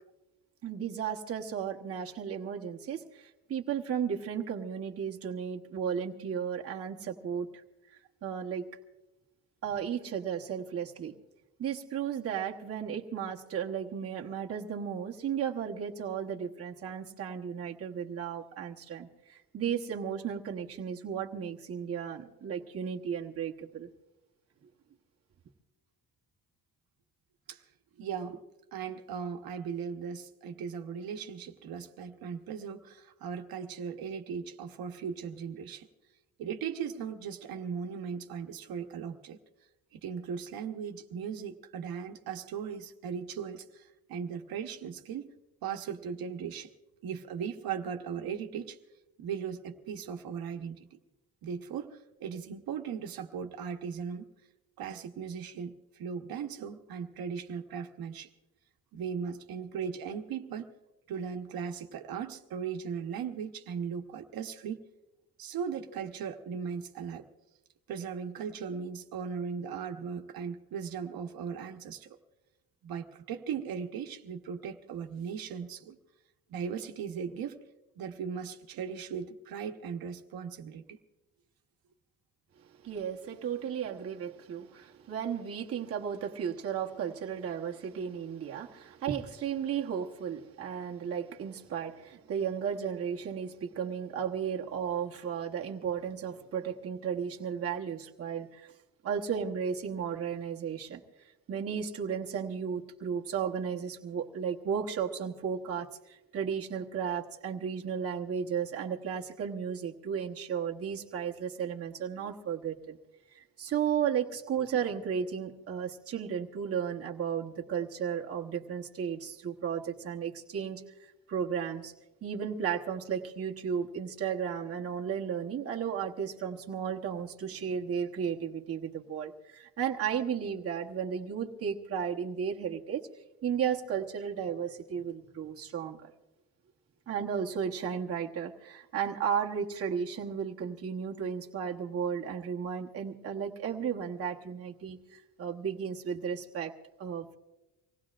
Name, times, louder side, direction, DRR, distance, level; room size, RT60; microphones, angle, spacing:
voice 1, 0.6-7.6 8.2-8.7 9.6-11.1 11.6-23.9 82.8-98.7 99.0-101.0 101.5-113.0 113.3-121.9 122.2-133.1 133.4-136.1 137.1-146.7 147.0-147.4, right 7 dB, 40° right, 0 dB, 1.1 m, -34 dB
voice 2, 28.0-28.4 28.7-35.9 36.4-39.4 40.0-45.3 45.6-46.7 47.0-48.8 49.2-51.0 51.4-54.3 54.8-58.3 58.9-60.7 61.1-64.8 65.4-67.3 67.9-72.2 72.8-76.0 76.5-77.6 78.0-81.0, right 7 dB, 75° right, 4 dB, 1.1 m, -38 dB
25.0 x 18.5 x 2.5 m, 1.0 s
cardioid pair, 180°, 36 cm